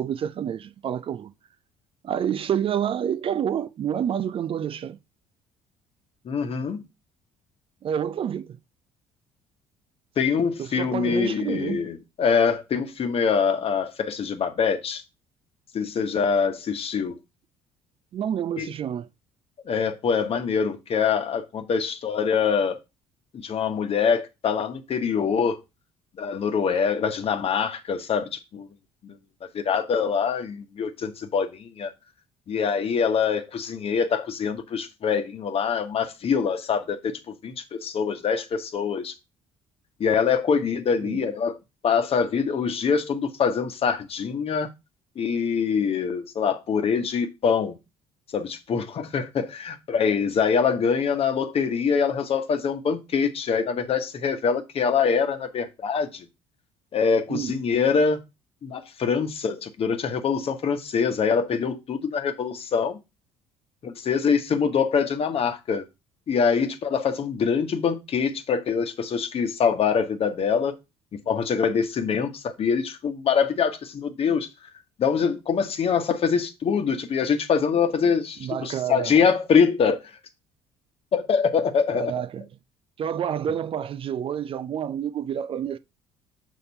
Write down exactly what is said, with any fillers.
do sertanejo, para lá que eu vou. Aí chega lá e acabou, não é mais o cantor de axé. Uhum. É outra vida. Tem um Você filme, é, tem um filme a, a Festa de Babette, não sei se você já assistiu. Não lembro desse filme. É, pô, é maneiro, que é a, a, conta a história de uma mulher que está lá no interior da Noruega, da Dinamarca, sabe? Tipo, na virada lá em mil e oitocentos e bolinha. E aí ela é cozinheira, tá cozinhando para os velhinhos lá, uma vila, sabe? Deve ter tipo vinte pessoas, dez pessoas. E aí ela é acolhida ali, ela passa a vida, os dias todos fazendo sardinha e, sei lá, purê de pão. Sabe, tipo, para eles. Aí ela ganha na loteria e ela resolve fazer um banquete. Aí, na verdade, se revela que ela era, na verdade, é, cozinheira na França, tipo, durante a Revolução Francesa. Aí ela perdeu tudo na Revolução Francesa e se mudou para a Dinamarca. E aí, tipo, ela faz um grande banquete para aquelas pessoas que salvaram a vida dela, em forma de agradecimento, sabe? E eles ficam maravilhados, tipo assim, meu Deus... Como assim ela sabe fazer isso tudo? Tipo, e a gente fazendo ela fazer tipo, sardinha frita. Caraca. Estou aguardando a partir de hoje algum amigo virar para mim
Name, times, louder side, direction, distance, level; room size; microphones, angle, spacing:
voice 1, 0.0-1.3 2.0-5.0 7.8-8.5 10.8-11.9 18.1-19.1 41.0-41.2 57.3-57.5 78.4-79.1 81.9-82.4 83.0-85.8, right 9 dB, 40° right, 0.5 m, -28 dB
voice 2, 6.2-6.8 10.2-15.0 15.7-17.2 18.6-18.7 19.7-22.8 23.3-25.6 26.2-28.7 29.0-29.2 29.5-31.9 32.5-39.1 40.0-41.6 41.8-44.7 45.2-47.8 48.3-56.3 56.9-58.2 58.6-63.0 63.8-65.8 66.3-70.8 71.3-74.5 75.0-80.0 81.1-82.1, left 6 dB, 45° left, 1.2 m, -24 dB
6.9 x 3.7 x 5.5 m
hypercardioid pair, 55°, 14 cm